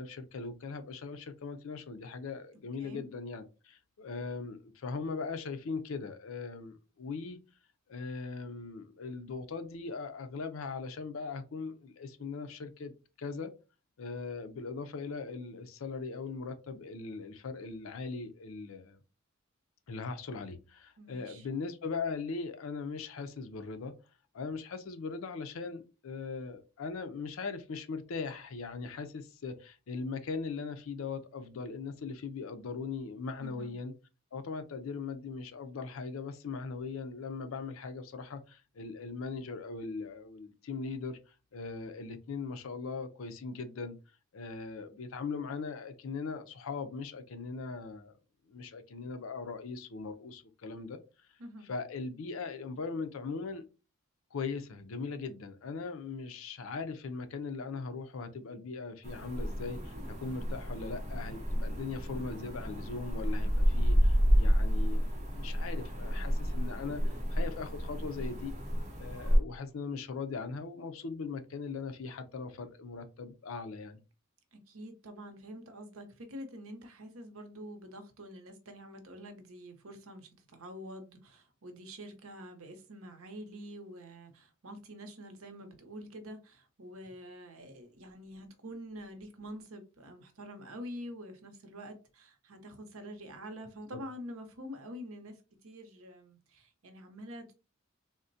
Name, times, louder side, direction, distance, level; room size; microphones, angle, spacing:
voice 1, 0.0-7.4 7.9-12.9 13.2-13.5 14.0-19.0 19.9-23.9 24.3-33.9 34.3-41.2 41.5-44.0 44.3-48.1 48.5-51.0 51.6-53.6 54.3-68.5 69.0-74.0 93.9-94.0, left 4 dB, 70° left, 0.5 m, -40 dB
voice 2, 21.0-21.4 33.4-33.7 51.4-51.7 74.7-95.4 95.6-97.5, equal, 85° right, 0.8 m, -46 dB
sound 1, 59.0-69.4, equal, 35° right, 0.7 m, -30 dB
3.6 x 2.1 x 2.6 m
head